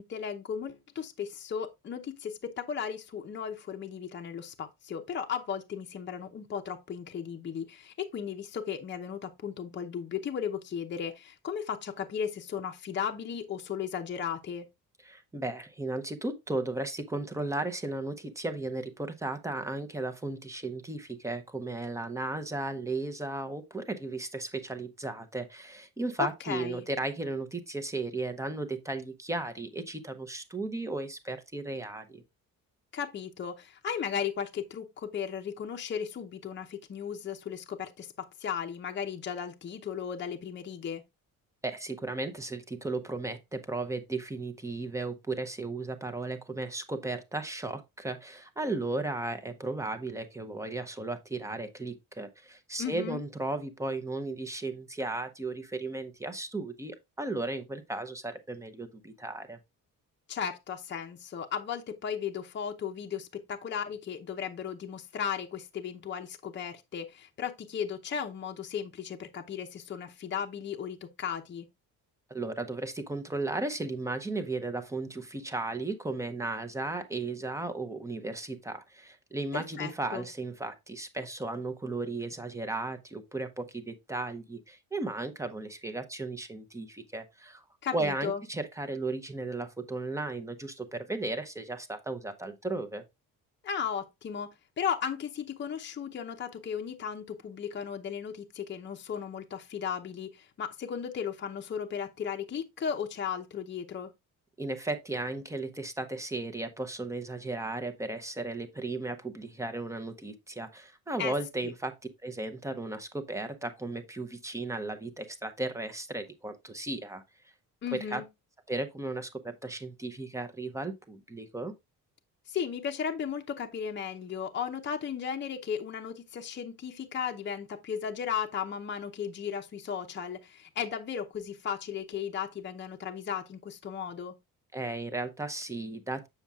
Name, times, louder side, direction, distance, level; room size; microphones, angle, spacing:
voice 1, 0.0-14.6 26.2-26.8 32.9-41.0 52.8-53.2 60.3-71.7 79.5-80.2 87.8-88.4 93.6-104.1 111.2-111.3 111.6-111.7 117.8-118.2 122.5-134.3, left 7 dB, 35° left, 0.8 m, -35 dB
voice 2, 15.0-32.2 41.6-59.6 72.3-87.6 87.9-93.0 104.6-111.9 112.2-117.2 117.9-118.2 118.7-121.7 134.7-136.3, right 2 dB, 10° right, 0.8 m, -35 dB
7.2 x 7.0 x 2.4 m
cardioid pair, 150°, 34 cm